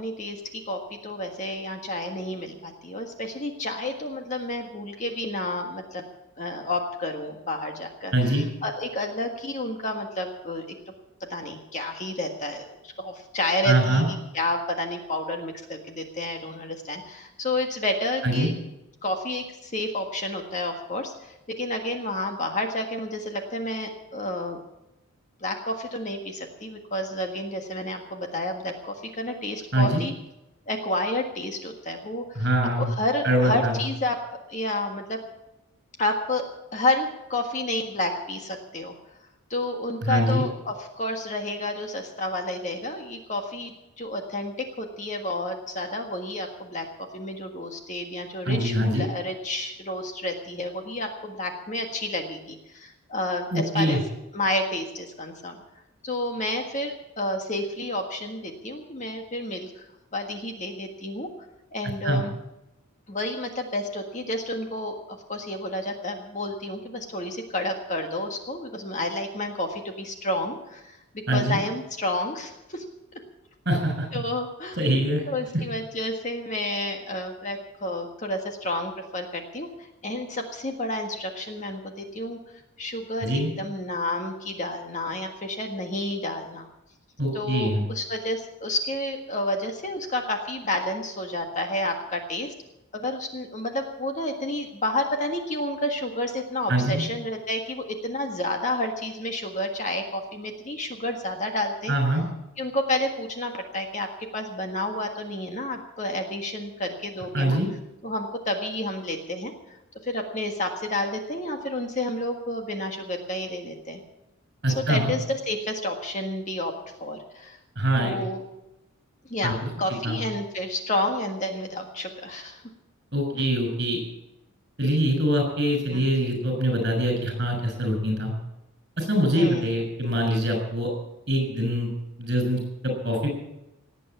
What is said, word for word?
अपनी टेस्ट की कॉपी तो वैसे यहाँ चाय नहीं मिल पाती, और स्पेशली चाय तो मतलब मैं भूल के भी ना मतलब ऑप्ट करूं बाहर जाकर। हाँ जी। और एक अलग ही उनका मतलब अ, एक तो पता नहीं क्या ही रहता है उसका, चाय हाँ, रहती है कि हाँ। क्या पता नहीं पाउडर मिक्स करके देते हैं, I don't understand. So it's better हाँ कि जी। कॉफी एक सेफ ऑप्शन होता है ऑफ कोर्स, लेकिन अगेन वहाँ बाहर जाके मुझे ऐसे लगता है मैं ब्लैक कॉफी तो नहीं पी सकती, बिकॉज अगेन जैसे मैंने आपको बताया ब्लैक कॉफी का ना टेस्ट हाँ बहुत जी। ही एक्वायर्ड टेस्ट होता है वो। आपको हाँ, हर अ, हर होता है। चीज आप या मतलब आप हर कॉफी नहीं ब्लैक पी सकते हो। तो उनका हाँ तो जी। ऑफ कोर्स रहेगा जो सस्ता वाला ही रहेगा। ये कॉफी जो ऑथेंटिक होती है बहुत ज्यादा, वही आपको ब्लैक कॉफी में जो रोस्टेड या जो हाँ जी, रिच हाँ जी। रिच रोस्ट रहती है वही आपको ब्लैक में अच्छी लगेगी, as okay. Far as my test is concern. तो मैं फिर सेफली ऑप्शन देती हूँ कि मैं फिर मिल्क वाली ही ले लेती हूँ। एंड अच्छा। वही मतलब बेस्ट होती है। जस्ट उनको ऑफ कोर्स ये बोला जाता है, बोलती हूँ कि बस थोड़ी सी कड़क कर दो उसको, because I like my coffee to be strong, हाँ because ji. I am strong. तो सही है। तो इसकी वजह से मैं ब्लैक थोड़ा सा स्ट्रांग प्रेफर करती हूँ। एंड सबसे बड़ा इंस्ट्रक्शन मैं उनको देती हूँ, शुगर जी, एकदम नाम की डालना या फिर शायद नहीं डालना। तो ओके। उस वजह से उसके अ, वजह से उसका काफी बैलेंस हो जाता है आपका टेस्ट। अगर उसने मतलब वो ना इतनी बाहर पता नहीं क्यों उनका शुगर से इतना हाँ जी। ऑब्सेशन रहता है कि वो इतना ज्यादा हर चीज में शुगर, चाय कॉफी में इतनी शुगर ज्यादा डालते हैं हाँ, हाँ। कि उनको पहले पूछना पड़ता है कि आपके पास बना हुआ तो नहीं है ना, आप एडिशन करके दोगे हाँ ना। जी। तो हमको तभी हम लेते हैं, तो फिर अपने हिसाब से डाल देते हैं या फिर उनसे हम लोग बिना शुगर का ही ले लेते हैं। सो अच्छा। That is the safest option we opt for. तो हाँ, ये या बिल्कुल सही कॉफी कहा। एंड फिर strong and then without sugar. Okay, okay. चलिए ये तो आपके चलिए ये तो आपने बता दिया कि हाँ, कैसा रूटीन था। अच्छा मुझे ये हम्म। बताइए कि मान लीजिए आपको एक दिन जिस दिन जब कॉफ़ी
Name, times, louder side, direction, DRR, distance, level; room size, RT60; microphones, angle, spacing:
voice 1, 0.0-6.0 6.4-10.7 11.2-18.6 19.0-24.6 25.4-30.1 30.7-32.5 32.8-34.2 34.5-35.2 36.0-36.4 36.7-38.9 39.5-46.8 47.1-54.0 54.3-55.6 56.0-59.8 60.1-61.3 61.7-62.3 63.1-71.0 71.3-72.8 74.1-74.8 75.3-79.7 80.0-82.4 82.8-86.7 87.3-92.5 92.9-101.9 102.6-104.1 104.3-107.6 108.0-109.5 110.0-114.0 114.8-116.7 117.0-117.6 118.0-118.4 119.3-122.6 123.3-123.4 125.9-126.1 129.3-129.6, left 1 dB, 35° left, 4 dB, 1.6 m, -30 dB
voice 2, 8.1-8.4 13.6-14.1 18.2-18.5 29.7-30.0 32.3-32.9 33.2-33.7 40.0-40.4 48.4-49.0 53.5-54.0 62.0-62.2 71.3-71.6 73.6-74.1 74.8-75.2 83.2-83.5 87.2-87.8 96.7-97.0 101.9-102.3 107.3-107.7 114.6-115.1 117.8-118.2 119.4-119.5 120.0-120.2 123.1-124.0 124.8-128.3 129.0-130.9 131.3-131.9 132.2-133.3, right 1 dB, 50° right, 4 dB, 6.3 m, -24 dB
18.0 x 8.4 x 8.4 m, 0.91 s
head